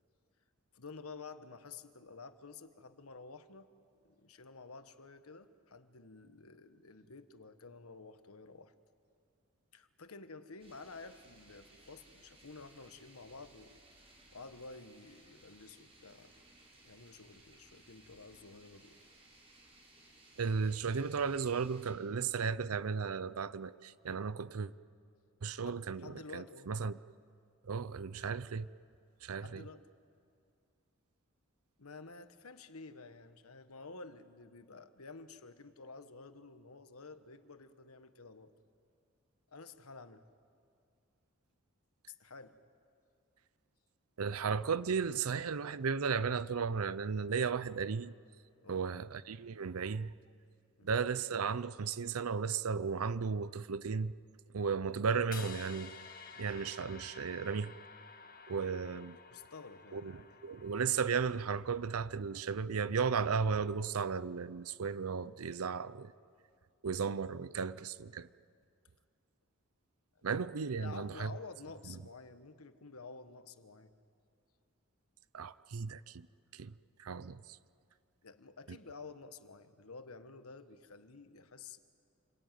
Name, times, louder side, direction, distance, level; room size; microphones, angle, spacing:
voice 1, 0.7-3.7 4.0-8.7 9.7-13.8 14.3-16.3 16.8-19.0 25.6-26.7 29.4-29.9 31.8-38.5 39.5-40.3 42.1-42.6 48.6-48.8 50.8-50.9 59.3-60.3 70.8-73.9 78.2-81.8, left 4 dB, 85° left, 1.3 m, -51 dB
sound 1, 10.6-21.9, right 2 dB, 25° right, 6.0 m, -61 dB
voice 2, 20.4-24.7 25.4-27.0 27.7-28.7 29.2-29.6 44.2-48.1 48.7-50.1 50.8-54.1 54.5-55.9 56.4-57.7 58.5-59.2 59.9-60.1 60.4-66.1 66.8-68.3 70.2-71.3 71.9-72.0 75.3-76.3 76.5-76.7 77.0-77.6 78.7-78.8, right 5 dB, 90° right, 0.6 m, -35 dB
sound 2, 55.3-61.4, left 5 dB, 40° left, 1.7 m, -52 dB
29.0 x 22.0 x 9.3 m
head